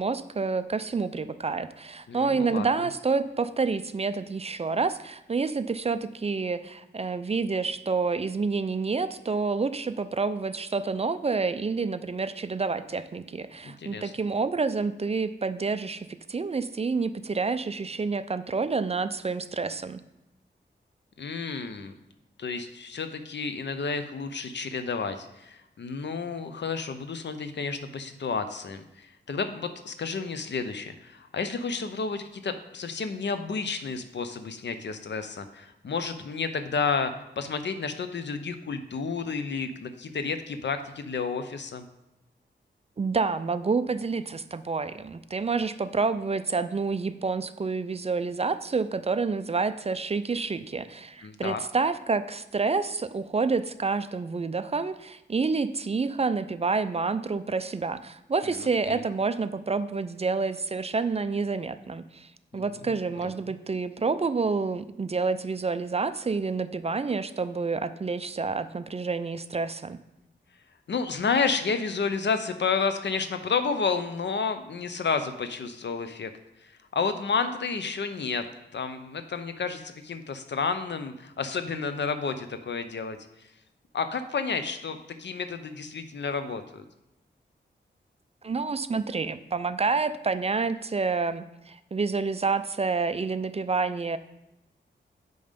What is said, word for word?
Мозг э, ко всему привыкает. Но М, иногда ладно. стоит повторить метод еще раз. Но если ты все-таки видишь, что изменений нет, то лучше попробовать что-то новое или, например, чередовать техники. М, Интересно. Таким образом ты поддержишь эффективность и не потеряешь ощущение контроля над своим стрессом. М, то есть все-таки иногда их лучше чередовать. Ну, хорошо, буду смотреть, конечно, по ситуации. Тогда вот скажи мне следующее. А если хочется попробовать какие-то совсем необычные способы снятия стресса, может мне тогда посмотреть на что-то из других культур или на какие-то редкие практики для офиса? Да, могу поделиться с тобой. Ты можешь попробовать одну японскую визуализацию, которая называется шики-шики. М, так, Представь, как стресс уходит с каждым выдохом или тихо напевай мантру про себя. В м, офисе это окей. можно попробовать сделать совершенно незаметно. Вот М, скажи, здорово. может быть, ты пробовал делать визуализации или напевание, чтобы отвлечься от напряжения и стресса? Ну, знаешь, я визуализации пару раз, конечно, пробовал, но не сразу почувствовал эффект. А вот мантры еще нет. Там, это мне кажется каким-то странным, особенно на работе такое делать. А как понять, что такие методы действительно работают? Ну, смотри, помогает понять э, визуализация или напевание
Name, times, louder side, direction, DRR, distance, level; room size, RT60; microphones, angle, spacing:
voice 1, 0.0-20.0 43.0-62.3 62.5-70.0 88.4-94.2, right 4 dB, 35° right, 12 dB, 0.4 m, -28 dB
voice 2, 2.1-2.9 13.6-14.1 21.2-21.9 22.4-41.9 51.2-51.6 58.4-59.0 62.5-62.9 63.2-63.3 70.9-76.3 76.6-78.5 78.7-83.2 83.9-86.8, left 5 dB, 70° left, 9 dB, 0.7 m, -31 dB
7.8 x 5.4 x 5.1 m, 0.92 s
wide cardioid pair, 90°, 19 cm